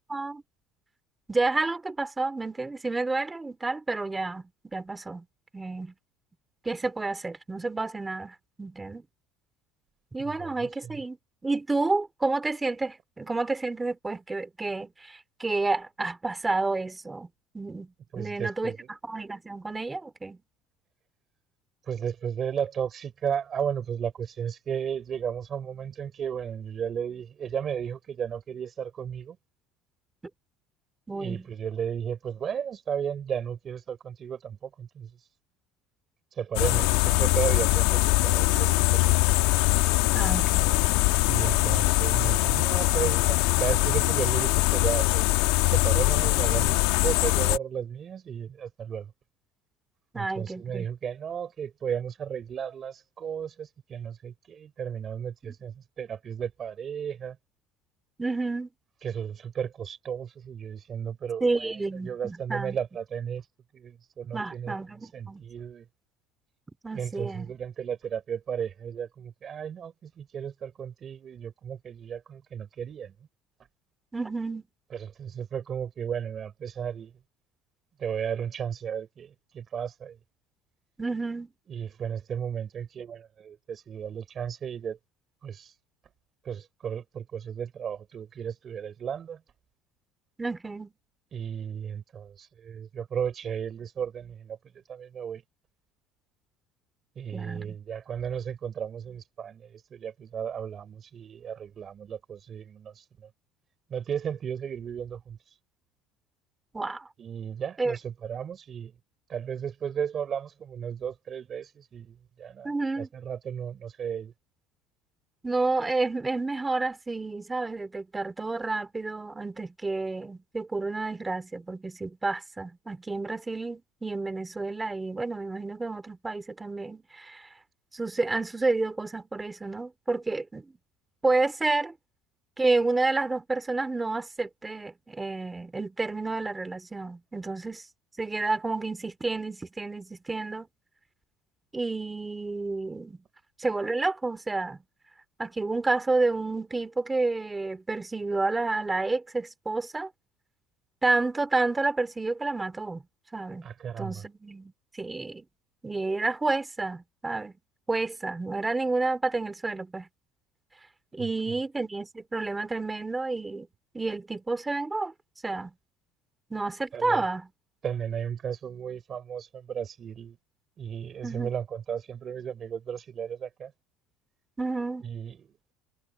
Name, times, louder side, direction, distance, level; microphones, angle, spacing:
voice 1, 0.1-0.4 1.3-5.3 5.5-5.9 6.7-9.0 10.1-11.2 11.4-17.3 17.5-18.8 19.0-20.4 31.1-31.4 40.1-40.8 50.1-50.9 58.2-58.7 61.4-62.8 64.3-65.4 66.8-67.5 74.1-74.6 81.0-81.5 90.4-90.9 97.3-97.8 106.7-107.0 107.8-108.0 112.6-113.1 115.4-127.4 127.9-130.7 131.2-131.9 132.6-137.8 138.2-140.7 141.7-143.2 143.6-144.8 145.4-150.1 151.0-153.0 153.3-153.7 154.0-154.7 155.0-155.4 155.8-157.5 157.9-160.1 161.1-163.7 163.9-165.1 165.4-165.7 166.5-167.5 171.2-171.5 174.6-175.1, right 3 dB, 10° right, 3.7 m, -30 dB
voice 2, 10.2-11.0 18.1-18.9 21.9-29.4 31.1-35.1 36.4-39.2 41.3-45.3 45.7-49.1 50.1-57.4 59.0-63.5 63.7-64.8 65.1-65.9 66.9-73.1 74.9-77.1 78.0-80.2 81.7-85.0 85.4-85.7 86.4-89.4 91.3-95.4 97.2-103.3 103.9-105.4 107.2-108.9 109.3-114.3 153.6-154.3 161.2-161.3 166.9-167.3 167.8-170.4 170.8-173.7 175.0-175.6, right 8 dB, 30° right, 4.5 m, -34 dB
sound 1, 36.6-47.6, left 19 dB, 85° left, 1.3 m, -22 dB
cardioid pair, 155°, 0 cm